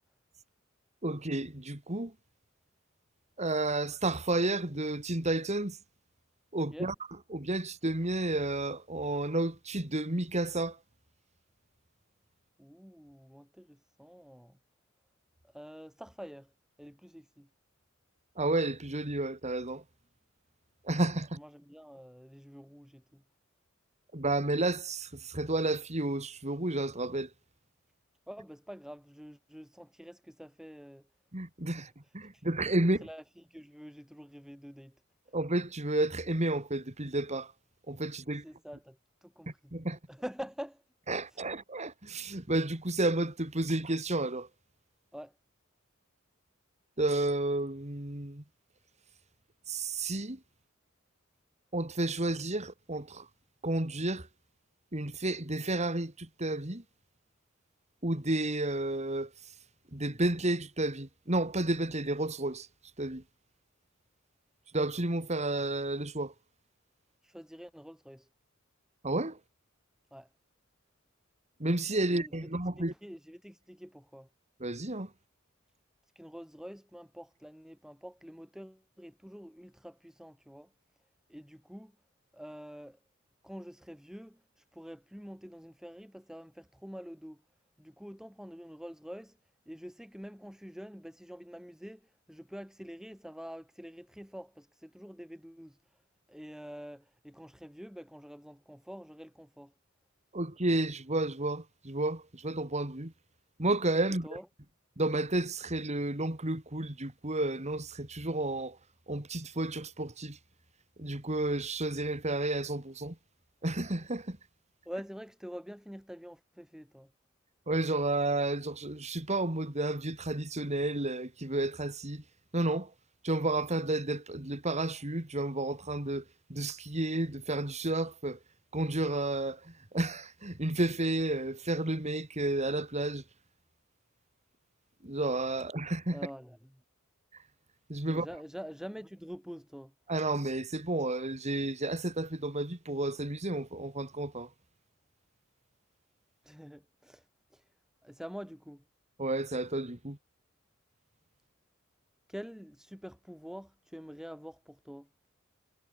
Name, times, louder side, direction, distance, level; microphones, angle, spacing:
voice 1, 1.0-2.1 3.4-5.8 6.5-6.9 7.3-10.8 18.4-19.8 20.9-21.4 24.1-27.3 31.3-33.1 35.3-37.5 37.9-38.4 39.7-40.0 41.1-44.5 47.0-48.4 49.7-50.4 51.7-53.2 53.6-54.3 54.9-56.8 58.0-59.3 59.9-62.7 63.0-63.2 64.7-66.3 69.0-69.4 71.6-72.9 74.6-75.1 100.3-103.1 103.6-104.4 105.0-108.7 109.1-110.4 111.0-113.1 113.6-114.4 117.7-122.2 122.5-122.9 123.2-126.2 126.5-128.4 128.7-129.6 129.9-133.2 135.0-136.2 137.9-138.3 140.1-144.5 149.2-150.2, right 2 dB, 35° right, 3.1 m, -31 dB
voice 2, 6.6-6.9 12.6-14.6 15.5-16.5 16.8-17.5 21.4-23.2 28.3-31.0 31.8-31.9 32.3-32.7 33.0-34.9 38.4-39.7 40.1-40.8 41.3-41.5 45.1-45.3 67.2-68.3 70.1-70.3 72.1-74.3 76.1-80.7 81.3-81.9 82.3-83.0 83.4-87.4 87.8-89.4 89.7-95.8 96.3-99.7 104.1-104.5 114.8-117.1 136.1-136.8 138.1-139.9 146.4-147.2 147.5-147.6 148.0-148.8 152.3-155.1, equal, 5° right, 3.4 m, -46 dB
head